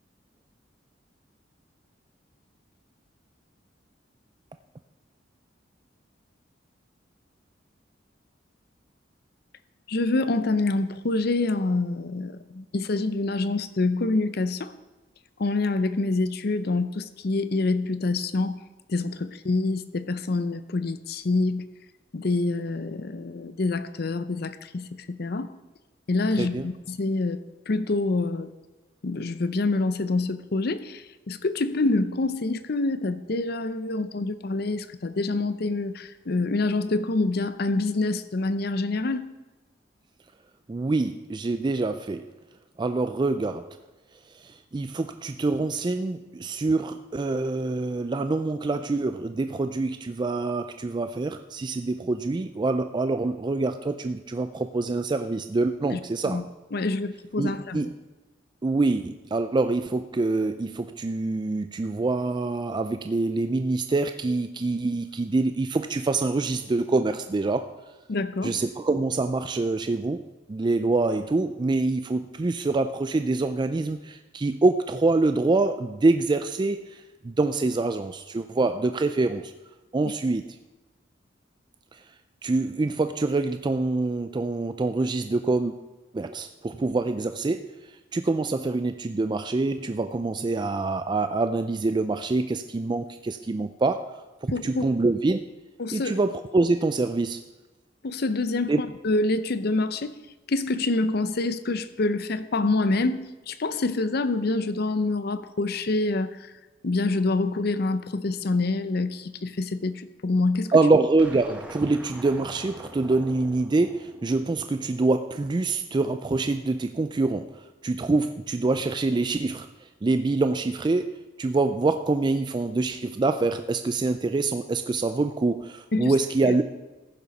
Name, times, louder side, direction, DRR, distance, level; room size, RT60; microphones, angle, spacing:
voice 1, 9.9-14.7 15.4-18.6 18.9-21.7 22.1-25.5 26.1-27.4 27.7-28.5 29.0-39.3 55.9-56.4 56.7-57.9 68.1-68.6 94.5-94.9 95.8-96.2 98.0-100.2 100.5-106.5 106.8-110.7 125.9-126.1 126.5-126.6, left 2 dB, 60° left, 13 dB, 0.6 m, -26 dB
voice 2, 26.4-26.7 40.7-42.3 42.8-43.7 44.3-56.4 57.4-57.9 58.6-67.7 68.4-70.2 70.5-79.5 79.9-80.6 82.4-85.7 86.1-87.7 88.1-94.1 94.4-95.4 95.9-97.4 98.7-98.9 110.7-119.7 120.0-126.6, right 3 dB, 25° right, 9 dB, 0.3 m, -25 dB
sound 1, 111.2-115.6, right 1 dB, 5° right, 1.1 m, -44 dB
15.0 x 7.0 x 5.3 m, 1.1 s
head